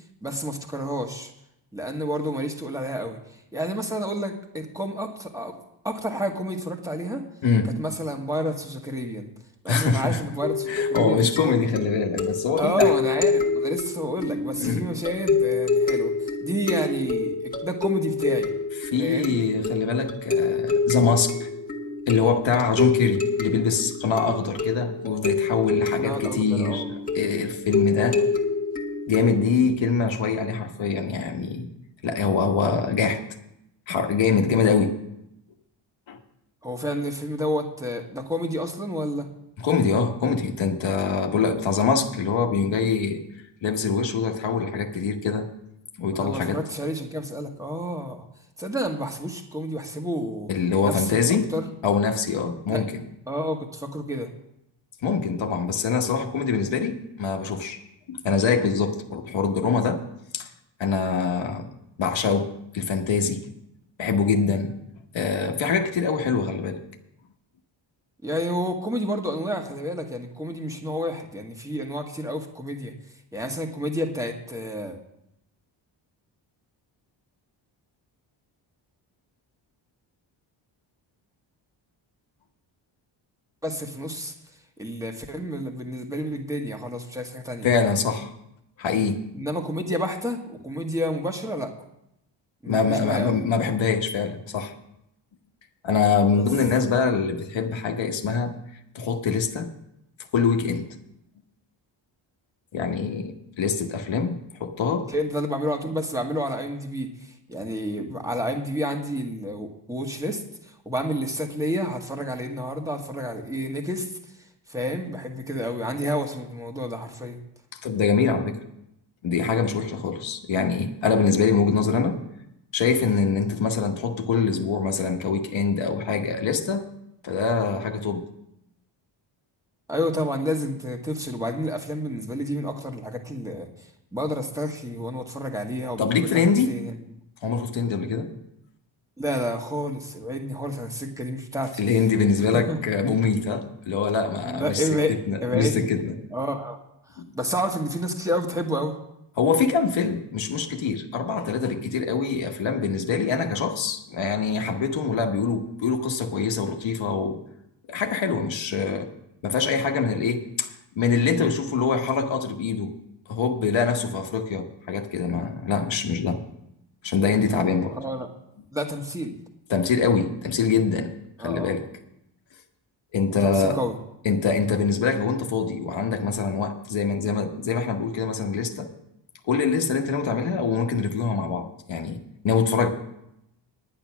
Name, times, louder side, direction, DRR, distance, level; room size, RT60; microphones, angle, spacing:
voice 1, 0.2-1.3 1.7-3.2 3.5-5.5 5.8-7.2 7.6-9.3 9.6-11.7 12.6-18.5 19.0-19.4 25.9-26.9 27.9-28.3 36.6-39.3 46.1-48.2 48.6-50.5 50.8-51.2 51.5-51.7 52.7-52.9 53.3-54.3 68.2-72.9 73.3-75.0 83.6-84.3 84.8-87.7 89.3-91.7 92.6-93.4 96.3-96.4 105.1-114.1 114.7-117.4 129.9-137.0 139.2-141.8 142.5-142.8 144.4-145.1 145.4-145.9 146.3-146.8 147.1-148.9 167.9-168.3 168.7-169.4 171.4-171.7 173.4-174.0, equal, 5° right, 3 dB, 1.9 m, -30 dB
voice 2, 7.4-7.7 9.7-10.2 10.7-12.9 14.6-14.8 18.9-21.5 22.1-26.8 27.1-28.2 29.1-31.7 32.0-33.2 33.9-35.0 36.1-36.2 39.6-43.2 43.6-45.5 46.0-46.6 50.5-51.5 51.8-52.9 55.0-57.8 58.1-60.0 60.3-60.5 60.8-61.7 62.0-63.4 64.0-64.7 65.1-66.8 87.6-88.3 88.8-89.2 92.7-94.7 95.8-98.5 98.9-99.7 100.3-100.9 102.7-105.1 117.7-118.6 119.2-122.2 122.7-126.8 127.2-128.2 136.0-136.7 137.4-138.3 141.8-144.8 145.1-146.1 147.2-147.3 149.4-157.4 157.9-159.1 159.4-160.7 161.0-162.9 163.3-166.4 167.0-168.0 169.7-171.1 171.4-171.8 173.1-173.8 174.2-178.9 179.5-182.9, left 5 dB, 65° left, 4 dB, 1.3 m, -24 dB
sound 1, 10.4-29.6, left 4 dB, 15° left, 1.7 m, -27 dB
10.5 x 9.0 x 6.2 m, 0.81 s
cardioid pair, 75°, 48 cm